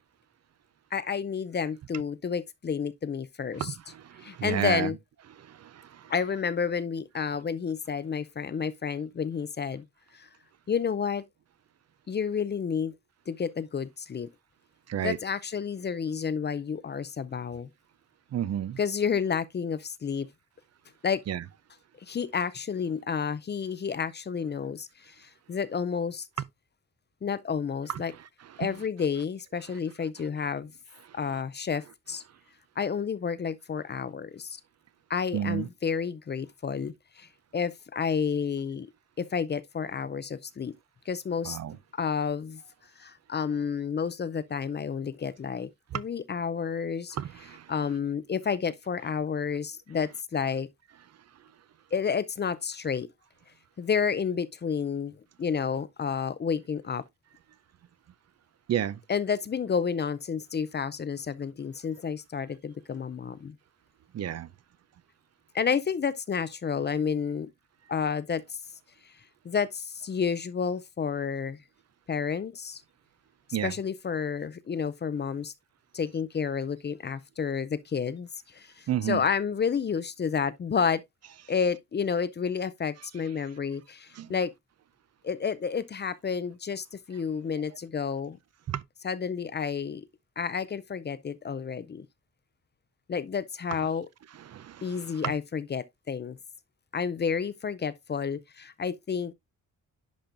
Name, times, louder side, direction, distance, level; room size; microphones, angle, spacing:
voice 1, 0.9-3.7 4.2-5.0 6.1-9.8 10.1-10.3 10.7-11.2 12.1-13.0 13.3-14.3 15.0-17.7 18.8-20.3 21.0-21.2 22.1-26.3 27.2-28.1 28.6-30.7 31.1-32.2 32.8-34.6 35.1-38.9 39.2-40.7 41.1-41.6 41.9-42.6 43.0-47.2 47.7-50.7 51.9-53.1 53.8-55.1 55.4-57.0 59.1-63.6 65.5-67.5 67.9-68.6 69.4-71.6 72.1-72.8 73.6-75.5 75.9-81.0 81.5-84.5 85.2-88.4 89.0-90.1 90.4-92.1 93.1-94.1 94.8-96.4 96.9-99.3, left 6 dB, 30° left, 0.4 m, -30 dB
voice 2, 3.6-4.9 5.5-6.1 14.9-15.2 18.3-18.8 21.3-21.4 27.9-28.0 28.6-28.8 31.1-31.2 35.3-35.7 41.4-41.8 45.9-46.0 47.1-47.7 58.7-59.0 64.1-64.5 73.5-73.7 78.9-79.2 84.2-84.3 88.7-88.8 94.5-95.0 95.2-95.3, right 10 dB, 50° right, 0.5 m, -31 dB
10.5 x 5.3 x 2.5 m
wide cardioid pair, 125°, 33 cm